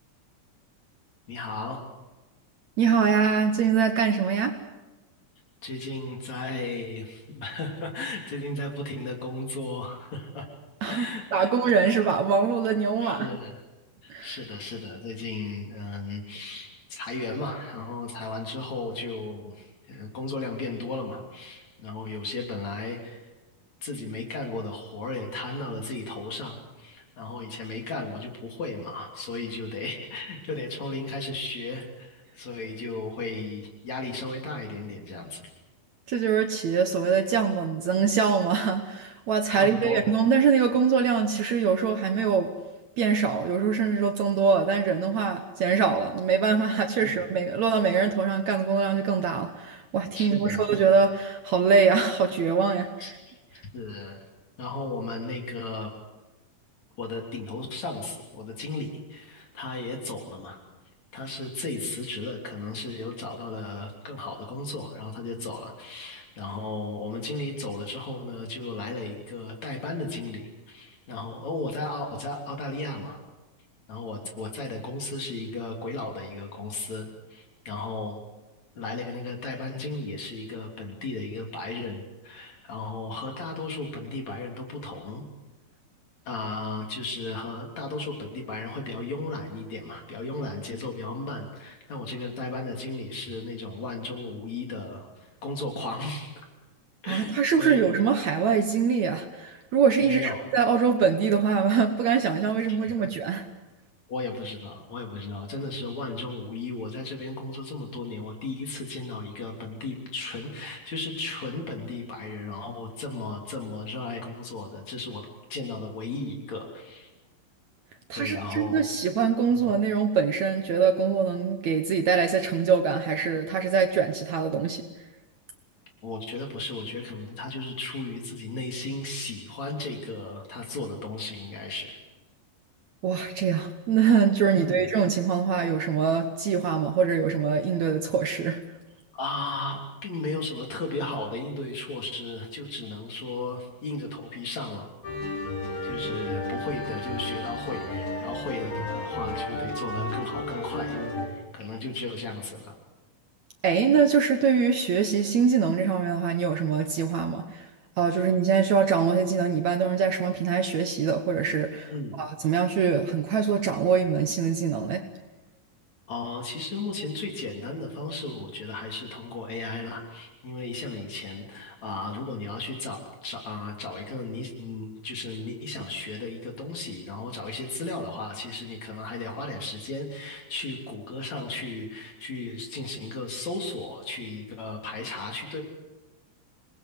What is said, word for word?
你好，你好呀，最近在干什么呀？最近在最近在不停的工作，打工人是吧？忙碌的牛马。是是的，是的，最近嗯裁员嘛，然后裁完之后就呃工作量变多了嘛，然后有些本来自己没干过的活儿也摊到了自己头上，然后以前没干过就不会嘛，所以就得就得从零开始学，所以就会压力稍微大一点点这样子。这就是企业所谓的降本增效嘛。哇，裁了一差不多。堆员工，但是那个工作量其实有时候还没有变少，有时候甚至都增多了，但人的话减少了，你没办法，确实每个落到每个人头上干的工作量就更大了。哇，听你这么说是的，是的，都觉得好累呀，好绝望呀。是。然后我们那个我的顶头上司，我的经理，他也走了嘛。他是自己辞职了，可能是有找到了更好的工作，然后他就走了。然后我们经理走了之后呢，就来了一个代班的经理。然后，而我在澳我在澳大利亚嘛，然后我我在的公司是一个鬼佬的一个公司，然后来了个那个代班经理，也是一个本地的一个白人，然后和大多数本地白人都不同，啊、就是和大多数本地白人会比较慵懒一点嘛，比较慵懒，节奏比较慢。那我这个代班的经理是那种万中无一的工作狂，啊，他是不是有什么所以海外经历啊？如果是一直没有，在澳洲本地的话，不敢想象为什么会这么卷。我也不知道，我也不知道，真的是万中无一。我在这边工作这么多年，我第一次见到一个本地纯，就是纯本地白人，然后这么这么热爱工作的，这是我见到的唯一一个。对，他是然后真的喜欢工作内容本身，觉得工作能给自己带来一些成就感，还是他是在卷其他的东西？我觉得不是，我觉得可能他就是出于自己内心喜欢这个他做的东西，应该是。哇，这样，那就是你对于这种情况的话，有什么计划吗？或者有什么应对的措施？啊，并没有什么特别好的应对措施，就只能说硬着头皮上了。就是不会的就学到会，然后会了的话就得做得更好更快，可能就只有这样子了。哎，那就是对于学习新技能这方面的话，你有什么计划吗？啊、就是你现在需要掌握一些技能，你一般都是在什么平台学习的，或者是嗯，啊、怎么样去很快速的掌握一门新的技能嘞？哦，其实目前最简单的方式，我觉得还是通过 A I 啦。因为像以前啊、如果你要去找找啊、找一个你嗯，就是你你想学的一个东西，然后找一些资料的话，其实你可能还得花点时间去谷歌上去去进行一个搜索，去一个排查，去对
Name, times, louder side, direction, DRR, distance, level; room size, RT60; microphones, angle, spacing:
voice 1, 1.3-1.8 5.6-10.5 10.9-11.5 11.8-11.9 13.0-13.6 14.0-23.3 23.8-35.4 39.5-40.1 47.0-47.3 50.2-50.9 53.0-54.2 54.6-55.9 57.0-60.6 61.1-73.2 73.9-78.2 78.8-85.2 86.3-96.3 97.0-97.9 100.0-100.5 102.7-103.1 104.1-117.1 118.1-118.8 119.5-119.7 126.0-132.0 134.5-134.9 139.1-144.9 145.8-152.8 158.1-158.2 161.9-162.2 166.1-185.6, left 3 dB, 50° left, 1 dB, 4.5 m, -35 dB
voice 2, 2.8-4.6 10.8-13.3 14.1-14.3 36.1-42.5 43.0-53.2 97.1-103.4 118.1-124.8 133.0-138.6 153.6-157.7 158.0-161.9 162.2-165.1, right 6 dB, 60° right, 7 dB, 2.1 m, -24 dB
sound 1, 145.0-151.3, left 2 dB, 75° left, 6.7 m, -32 dB
26.5 x 20.5 x 8.2 m, 1.1 s
omnidirectional pair, 4.1 m